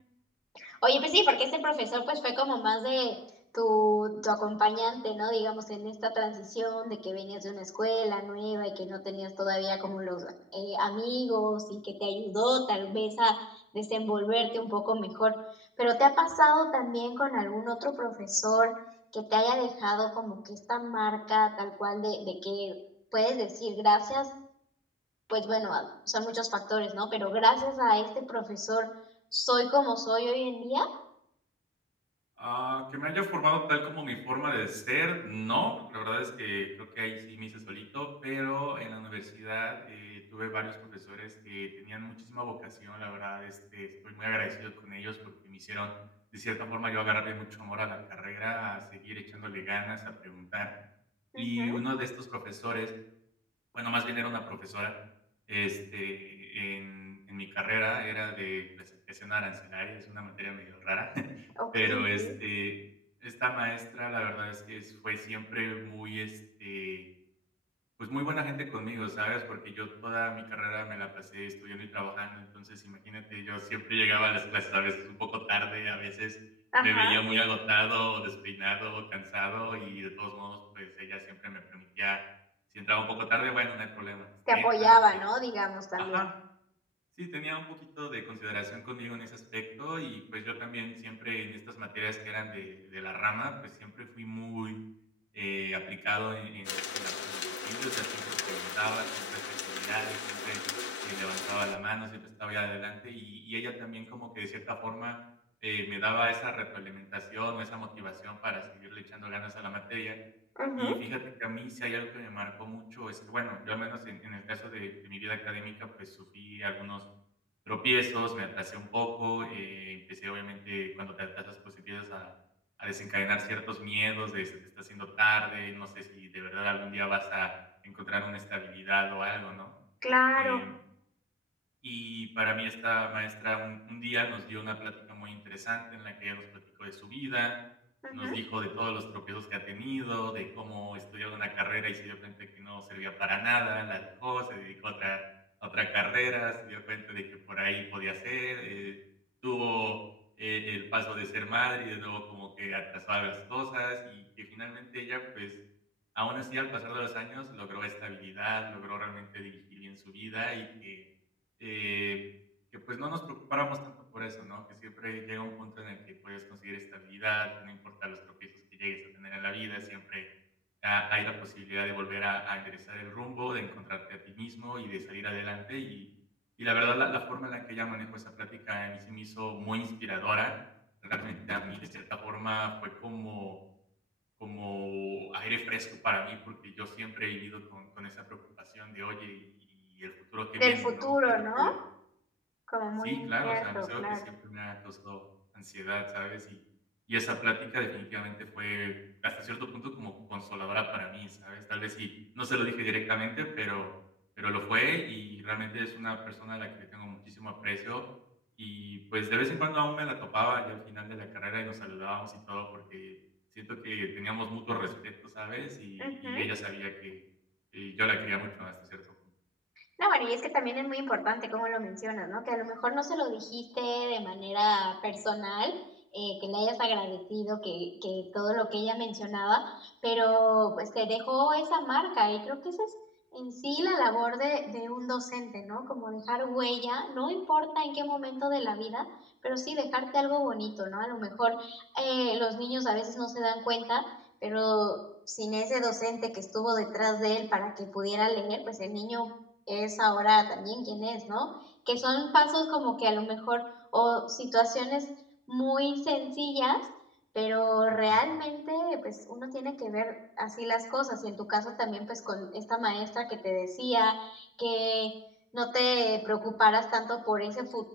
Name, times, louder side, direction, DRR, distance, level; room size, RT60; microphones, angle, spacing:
voice 1, 0.5-3.1 3.5-15.3 15.8-18.7 19.1-22.7 23.1-24.3 25.3-28.9 29.3-30.9 51.3-51.8 61.6-62.3 76.7-77.1 84.5-86.2 110.6-111.0 130.0-130.6 138.0-138.4 190.6-191.7 192.7-194.3 216.0-216.4 220.0-225.7 226.1-232.9 233.3-239.0 239.4-244.0 244.4-245.0 245.3-249.3 249.7-251.5 251.9-253.6 253.9-255.0 255.5-256.8 257.3-265.1 265.5-267.9, left 1 dB, 5° left, 0 dB, 3.8 m, -29 dB
voice 2, 32.4-42.5 42.8-45.9 46.3-50.7 51.4-52.9 53.7-54.9 55.5-58.6 59.1-61.5 61.7-62.7 63.2-66.3 66.6-67.0 68.0-76.3 76.8-82.2 82.7-85.0 86.0-86.3 87.2-87.6 88.0-93.5 93.8-94.8 95.3-100.6 101.0-105.2 105.6-110.2 110.8-117.0 117.7-121.5 121.9-122.3 122.8-124.5 124.9-127.5 127.8-129.7 130.4-130.7 131.8-136.4 136.8-137.5 138.1-145.2 145.6-149.0 149.4-150.0 150.4-154.2 154.5-155.5 156.2-161.0 161.6-162.2 162.9-163.2 163.5-163.8 164.1-166.0 166.2-168.2 168.8-170.2 170.8-176.0 176.6-180.5 181.0-183.6 184.4-188.1 188.7-189.5 190.0-191.7 193.0-195.2 195.5-196.6 197.1-199.0 199.2-202.1 202.3-203.9 204.4-208.0 208.6-213.1 213.6-217.2 217.7-219.0 258.1-258.2, right 1 dB, 60° right, -3 dB, 7.2 m, -35 dB
sound 1, 96.6-101.7, left 6 dB, 90° left, 1.2 m, -37 dB
25.0 x 11.5 x 3.8 m, 0.68 s
head